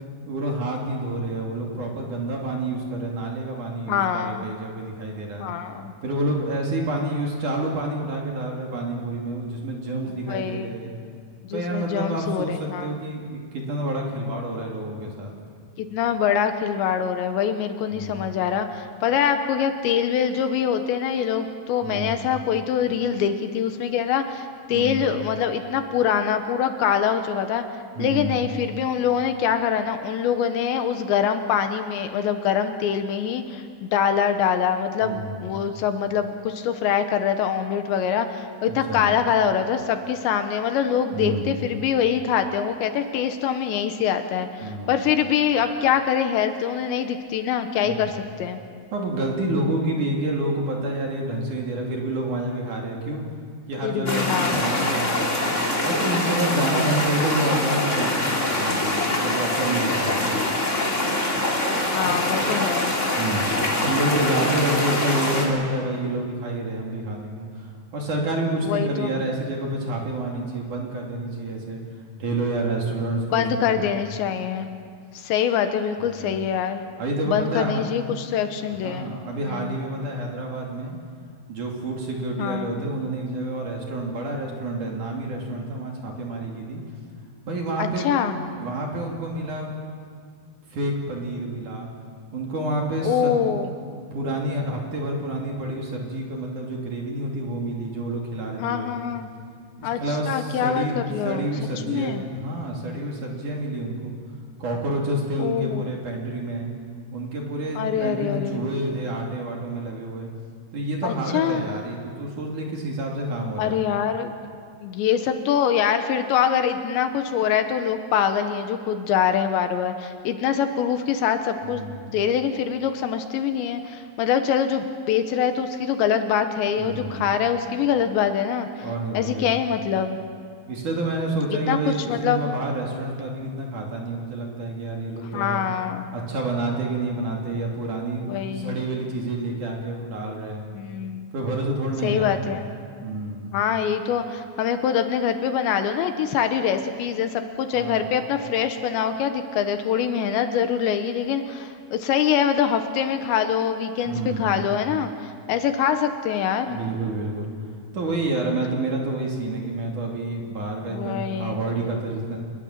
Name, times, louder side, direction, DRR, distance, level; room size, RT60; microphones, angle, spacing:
voice 1, 0.2-5.5 6.0-10.9 11.5-15.3 17.9-18.3 21.8-22.2 24.7-25.2 28.0-28.4 35.0-35.4 38.7-39.1 41.1-41.6 44.6-45.0 47.8-48.0 48.9-53.2 53.7-55.4 55.8-60.5 63.2-63.5 63.8-71.8 72.2-73.9 76.2-76.5 77.0-77.8 78.8-81.0 81.5-86.8 87.5-88.1 88.6-89.8 90.7-91.9 92.3-93.3 93.8-99.1 99.8-101.0 101.2-104.1 104.6-106.7 107.1-110.3 110.7-113.8 121.7-122.1 126.7-127.3 128.8-129.5 130.7-135.7 136.1-138.2 138.5-140.7 141.3-142.6 143.0-143.5 147.7-148.1 154.1-154.7 156.7-157.5 157.9-162.4, right 2 dB, 45° right, 0 dB, 3.8 m, -28 dB
voice 2, 3.9-4.5 5.4-5.9 10.1-10.7 11.5-13.0 15.8-27.6 28.0-48.6 53.8-54.6 61.9-62.9 68.6-69.1 73.3-74.7 75.1-76.9 77.3-79.1 79.5-79.7 82.4-82.7 87.8-88.4 93.0-93.7 98.6-99.3 99.8-101.5 101.9-102.2 105.4-105.8 107.8-108.7 111.0-111.6 113.6-114.3 114.8-121.8 122.1-128.9 129.1-130.2 131.7-132.5 135.3-136.0 138.2-138.8 140.7-141.3 142.0-142.7 143.5-156.8 160.9-161.6, left 8 dB, 80° left, 8 dB, 3.1 m, -24 dB
sound 1, 54.1-65.5, left 1 dB, 20° left, 2.6 m, -24 dB
27.0 x 21.0 x 7.4 m, 2.1 s
omnidirectional pair, 5.5 m